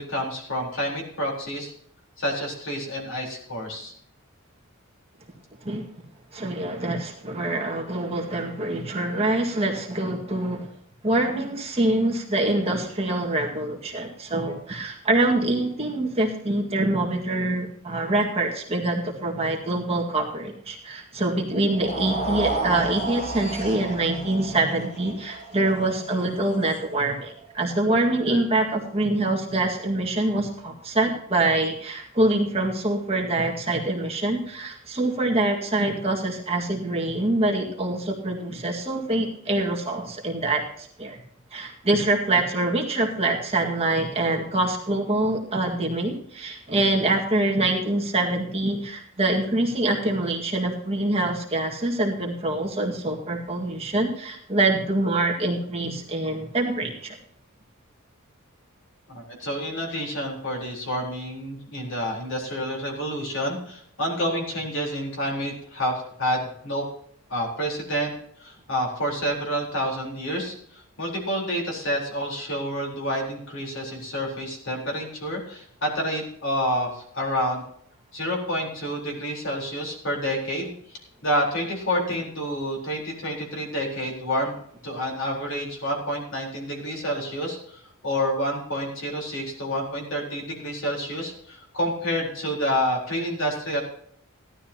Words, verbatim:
comes from climate proxies such as trees and ice cores. Okay. So yeah, that's for uh, global temperature rise. Let's go to warming since the Industrial Revolution. So around eighteen fifty, thermometer uh, records began to provide global coverage. So between the eightieth, uh, eighteenth century and nineteen seventy, there was a little net warming, as the warming impact of greenhouse gas emission was offset by cooling from sulfur dioxide emission. Sulfur dioxide causes acid rain, but it also produces sulfate aerosols in the atmosphere. This reflects or which reflects sunlight and cause global uh, dimming. And after nineteen seventy, the increasing accumulation of greenhouse gases and controls on sulfur pollution led to marked increase in temperature. Alright, so in addition for this warming in the Industrial Revolution, ongoing changes in climate have had no uh, precedent uh, for several thousand years. Multiple data sets all show worldwide increases in surface temperature at a rate of around zero point two degrees Celsius per decade. The twenty fourteen to twenty twenty-three decade warmed to an average one point one nine degrees Celsius or one point zero six to one point three degrees Celsius compared to the pre-industrial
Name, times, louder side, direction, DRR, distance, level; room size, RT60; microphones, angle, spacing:
voice 1, 0.0-1.7 2.2-3.9 59.1-66.8 67.3-68.1 68.4-77.6 78.1-80.7 81.2-84.5 84.8-93.8, equal, 60° left, -1 dB, 4.2 m, -28 dB
voice 2, 6.3-10.7 11.0-41.2 41.5-57.2, right 2 dB, 30° right, 0 dB, 1.9 m, -25 dB
sound 1, 21.7-27.9, right 3 dB, 30° left, 3.0 m, -32 dB
16.5 x 12.5 x 2.9 m, 0.66 s
head